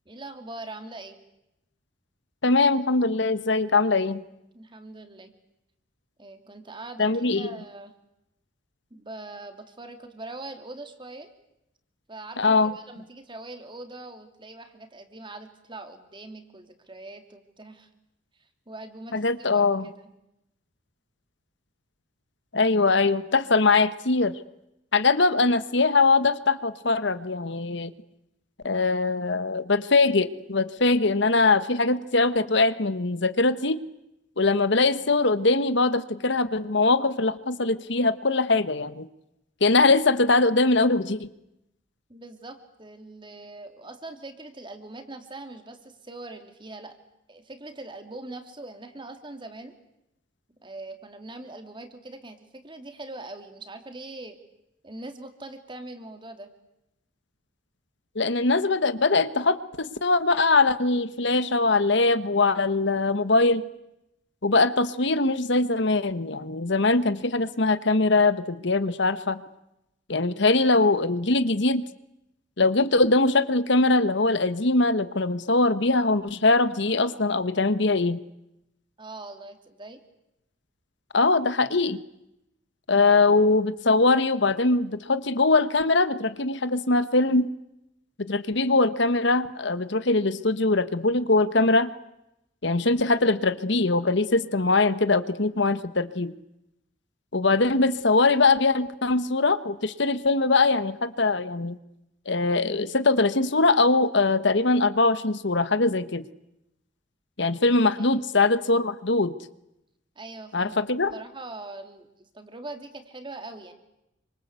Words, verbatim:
ايه الاخبار؟ عامله ايه؟ تمام، الحمد لله. ازيك؟ عاملة ايه؟ الحمد لله. إيه كنت قاعده بتعملي كده. ايه؟ ب... بتفرج، كنت بروق الاوضه شويه. فعارفه انت بقى اه. لما تيجي تروقي الاوضه وتلاقي بقى حاجات قديمه قاعده تطلع قدامك وذكريات وبتاع والبومات حاجات الصور اه وكده. ايوه ايوه، بتحصل معايا كتير. حاجات ببقى ناسياها واقعد افتح واتفرج يعني. آه بتفاجئ بتفاجئ ان انا في حاجات كتير قوي كانت وقعت من ذاكرتي. ولما بلاقي الصور قدامي بقعد افتكرها بالمواقف اللي حصلت فيها بكل حاجة يعني. كأنها لسه بتتعاد قدامي من اول وجديد. بالظبط ال... اصلا فكره الالبومات نفسها مش بس الصور اللي فيها، لا، فكره الالبوم نفسه ان احنا اصلا زمان آه، كنا بنعمل ألبومات وكده. كانت الفكرة دي حلوة قوي، مش عارفة ليه الناس بطلت تعمل الموضوع ده. لان الناس بدأ بدأت تحط الصور بقى على الفلاشة وعلى اللاب وعلى الموبايل. وبقى التصوير مش زي زمان، يعني زمان كان في حاجة اسمها كاميرا بتتجاب، مش عارفة. يعني بيتهيألي لو الجيل الجديد لو جبت قدامه شكل الكاميرا اللي هو القديمة اللي كنا بنصور بيها، هو مش هيعرف دي ايه اصلا او بيتعمل بيها ايه. اه والله تصدقي. اه، ده حقيقي. آه وبتصوري وبعدين بتحطي جوه الكاميرا، بتركبي حاجة اسمها فيلم. بتركبيه جوه الكاميرا. آه بتروحي للاستوديو ويركبولك جوه الكاميرا. يعني مش انت حتى اللي بتركبيه، هو كان ليه سيستم معين كده او تكنيك معين في التركيب. وبعدين بتصوري بقى بيها الكام صورة وبتشتري الفيلم بقى، يعني حتى يعني آه، ستة وثلاثين صورة أو آه، تقريبا أربعة وعشرين صورة، حاجة زي كده. يعني الفيلم محدود، عدد صور محدود. ايوه عارفة فاهمة. كده؟ بصراحة التجربة دي كانت حلوة قوي يعني.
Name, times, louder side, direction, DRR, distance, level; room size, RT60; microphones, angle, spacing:
voice 1, 0.0-1.2 4.5-5.3 6.2-7.9 8.9-11.3 12.1-17.9 18.7-19.3 19.5-20.1 42.1-47.0 47.3-49.8 50.6-54.4 54.8-56.5 79.0-80.0 108.0-108.2 110.1-110.8 111.1-113.7, right 2 dB, 25° right, 7 dB, 3.0 m, -42 dB
voice 2, 2.4-4.2 7.0-7.5 12.4-12.7 19.1-19.9 22.5-24.4 24.9-27.9 28.6-33.8 34.4-39.1 39.6-41.3 58.1-63.7 64.4-69.4 70.1-71.8 72.6-78.2 81.1-82.0 82.9-87.5 88.2-91.9 92.6-96.3 97.3-101.8 102.3-106.2 107.4-109.3 110.5-111.1, left 3 dB, 65° left, 13 dB, 1.3 m, -22 dB
28.0 x 25.5 x 8.3 m, 0.85 s
head